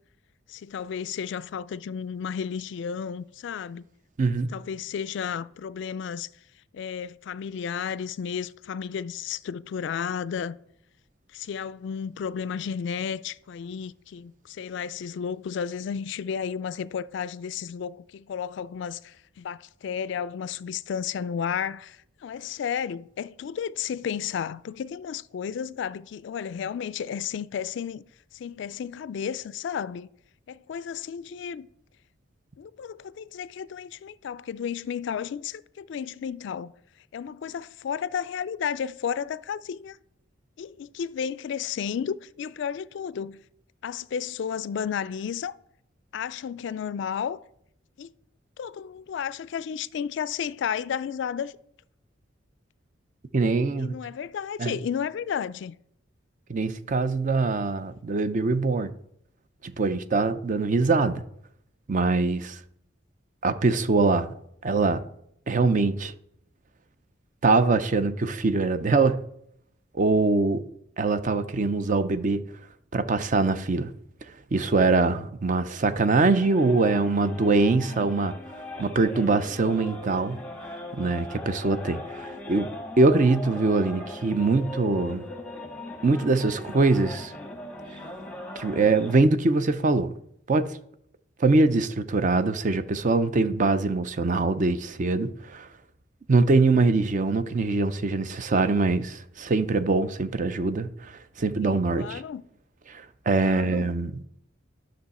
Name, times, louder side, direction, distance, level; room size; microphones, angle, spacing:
voice 1, 0.5-3.8 4.5-6.3 6.7-10.6 11.3-28.0 28.3-30.1 30.5-31.7 32.6-36.7 37.1-40.0 40.6-43.4 43.8-45.6 46.1-47.4 48.0-48.1 48.6-51.6 53.8-55.8 101.6-102.4 103.4-103.9, left 7 dB, 65° left, 0.3 m, -33 dB
voice 2, 4.2-4.5 53.3-54.0 54.6-54.8 56.5-58.9 59.6-61.2 61.9-62.6 63.4-64.3 64.6-65.0 65.5-66.1 67.4-69.2 69.9-70.6 71.0-72.4 72.9-73.9 74.5-78.4 78.8-80.4 80.9-85.2 86.0-87.3 88.5-90.1 90.5-90.7 91.4-95.7 96.3-102.2 102.9-104.1, right 3 dB, 40° right, 0.5 m, -23 dB
sound 1, 76.3-89.2, left 1 dB, 5° left, 0.8 m, -39 dB
10.5 x 6.3 x 4.1 m
head